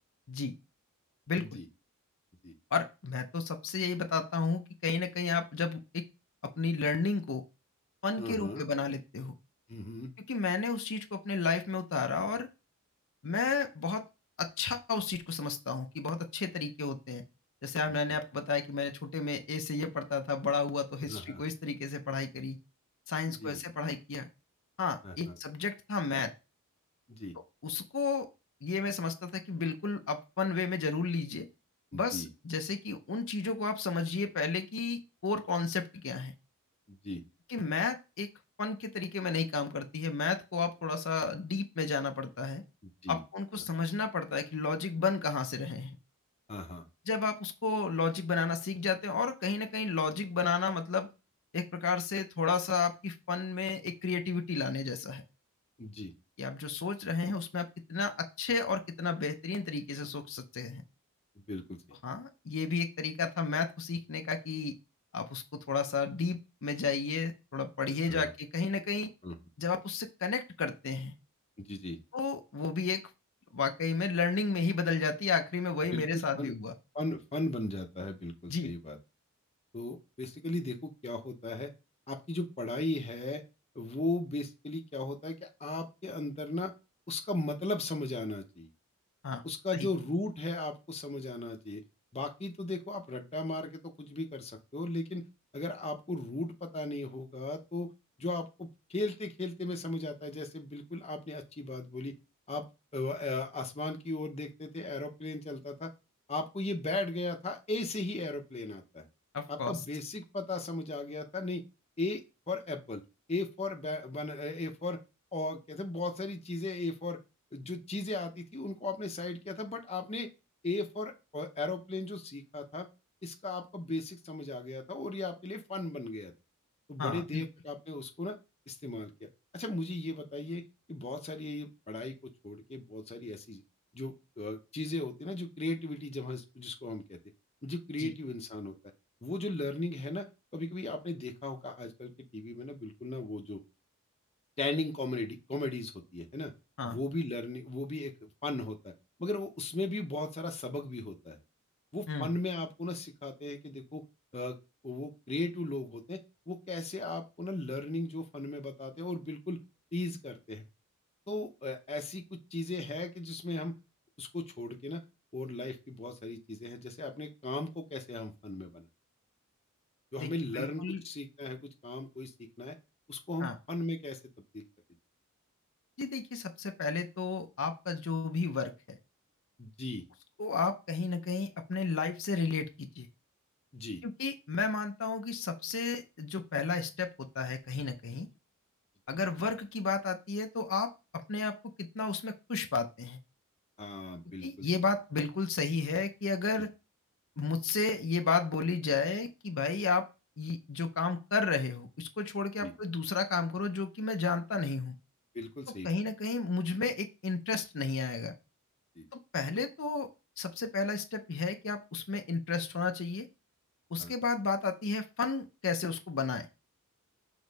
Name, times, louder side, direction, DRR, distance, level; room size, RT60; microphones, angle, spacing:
voice 1, 2.7-6.0 6.6-7.4 8.0-9.3 10.3-12.5 13.2-14.0 14.4-17.2 17.6-22.6 23.1-24.3 24.8-26.3 27.6-28.3 28.6-31.5 31.9-36.3 37.5-38.3 38.6-42.6 43.1-46.0 47.1-51.1 51.5-55.2 56.4-60.8 62.0-64.7 65.1-69.1 69.6-71.1 72.1-73.0 73.5-76.7 78.5-78.7 89.2-89.4 89.7-89.9 109.3-109.8 127.0-127.4 138.0-138.1 146.8-147.0 152.1-152.3 170.2-171.0 173.4-173.6 176.0-179.0 180.4-183.1 184.0-188.3 189.1-193.2 194.4-196.7 197.4-200.0 200.4-205.0 205.8-208.3 209.3-210.1 210.4-213.3 213.9-216.5, left 5 dB, 60° left, 6 dB, 0.6 m, -32 dB
voice 2, 8.2-8.6 9.7-10.1 21.1-21.4 23.3-23.6 25.0-25.4 27.1-27.3 31.9-32.3 36.9-37.2 43.0-43.2 46.5-46.8 55.8-56.1 61.5-61.8 68.1-68.3 69.2-69.3 71.6-72.0 75.9-76.5 76.9-79.0 79.7-81.7 82.1-83.4 83.7-86.7 87.1-88.7 89.4-91.8 92.1-95.2 95.5-97.9 98.2-102.1 102.5-102.6 102.9-105.9 106.3-109.1 109.5-111.6 112.0-112.2 112.5-113.0 113.3-115.0 115.3-117.2 117.5-120.3 120.6-122.9 123.2-126.3 126.9-128.4 128.7-130.6 130.9-132.1 132.4-133.6 133.9-137.2 137.6-138.7 139.2-140.3 140.5-143.6 144.6-146.5 146.8-148.9 149.2-151.4 151.9-154.0 154.3-154.5 154.8-156.2 156.5-159.6 159.9-160.6 161.3-162.2 162.5-163.7 164.2-165.0 165.3-168.9 170.1-172.3 172.6-172.7 173.1-174.2 174.5-174.7 179.6-180.0 183.7-184.0 193.8-194.7 202.6-202.7 205.3-205.9 209.0-209.1 214.0-214.1, left 2 dB, 30° left, 5 dB, 0.8 m, -37 dB
6.2 x 3.1 x 5.2 m, 0.28 s
head